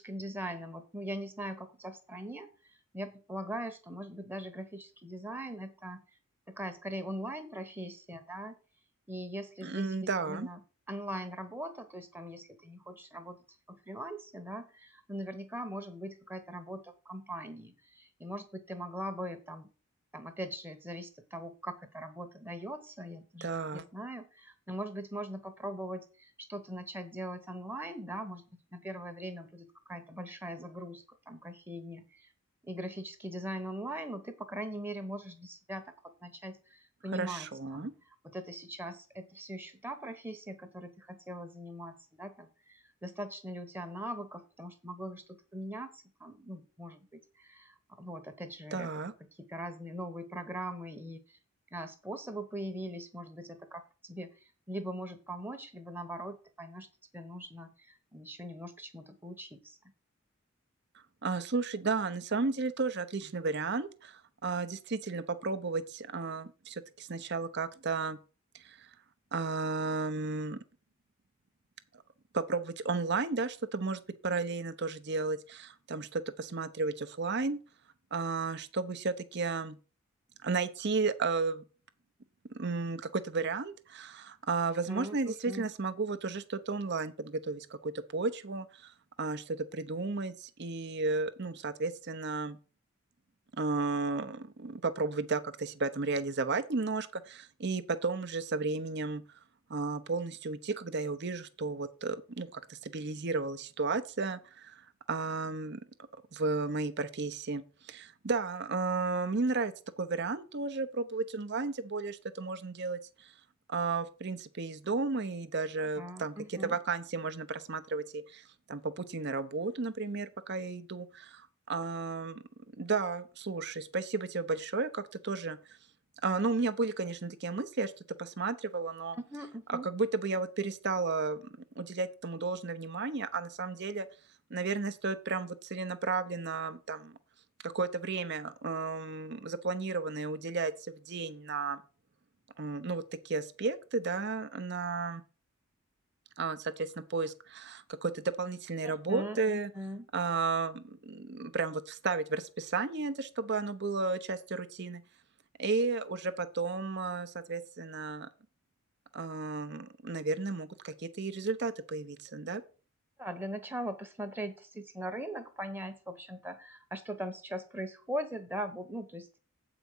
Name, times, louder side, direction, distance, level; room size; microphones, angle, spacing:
voice 1, 0.0-6.0 6.5-8.6 9.1-10.6 10.9-13.4 13.7-19.7 20.1-28.4 28.7-32.3 32.6-37.9 38.3-48.9 49.4-51.4 51.7-56.9 57.1-59.8 84.9-85.7 115.8-116.8 129.1-129.9 148.8-150.1 163.2-169.4, right 1 dB, 10° right, 1.0 m, -41 dB
voice 2, 9.6-10.5 23.4-23.8 37.1-37.9 48.7-49.1 61.2-68.2 68.5-68.9 69.3-70.6 72.3-77.6 78.1-79.8 80.4-81.6 82.5-88.9 89.2-92.6 93.5-99.2 99.7-105.8 106.3-113.3 113.7-122.4 122.8-125.6 126.2-127.9 128.2-129.2 129.7-134.1 134.5-137.1 137.6-140.7 141.1-141.8 142.6-145.2 146.4-149.7 150.1-155.0 155.6-158.3 159.1-162.6, right 4 dB, 50° right, 0.7 m, -33 dB
8.2 x 4.9 x 6.6 m
head